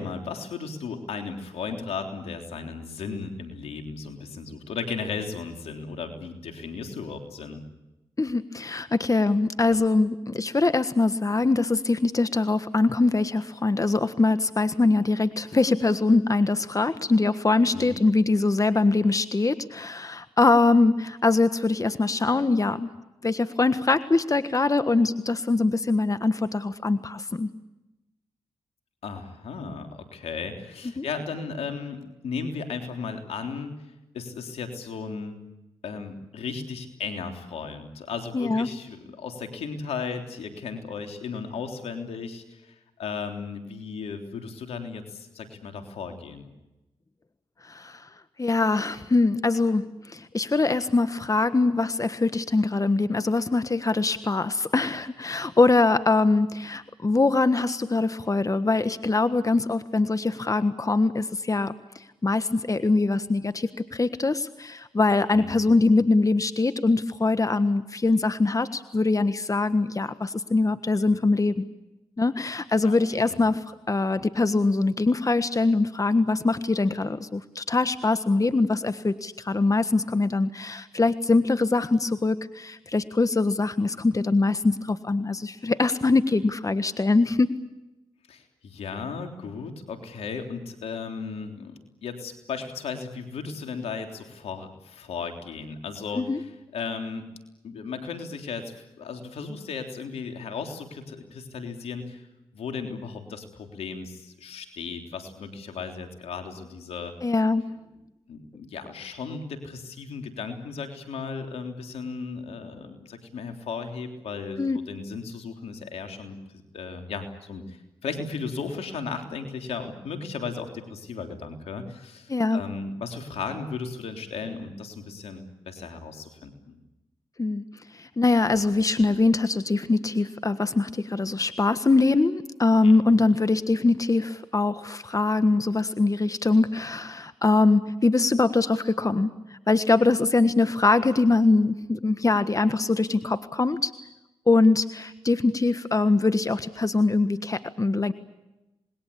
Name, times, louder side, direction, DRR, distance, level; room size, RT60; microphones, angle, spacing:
voice 1, 0.0-7.6 17.7-18.0 29.0-33.7 34.1-35.4 35.8-42.7 43.0-46.5 65.3-65.7 72.8-73.0 73.3-73.4 88.3-97.2 97.6-102.3 102.5-107.1 108.3-116.4 116.7-126.8 132.8-133.1, left 5 dB, 85° left, 5 dB, 3.5 m, -35 dB
voice 2, 8.2-22.9 23.2-27.5 31.0-31.1 38.3-38.7 47.7-48.0 48.4-71.7 72.2-87.5 96.1-96.4 107.2-107.6 114.6-114.8 122.3-122.6 127.4-127.6 127.9-139.3 139.7-143.9 144.5-148.1, left 3 dB, 35° left, 12 dB, 1.4 m, -23 dB
27.0 x 21.0 x 8.7 m, 0.97 s
supercardioid pair, 40°, 10 cm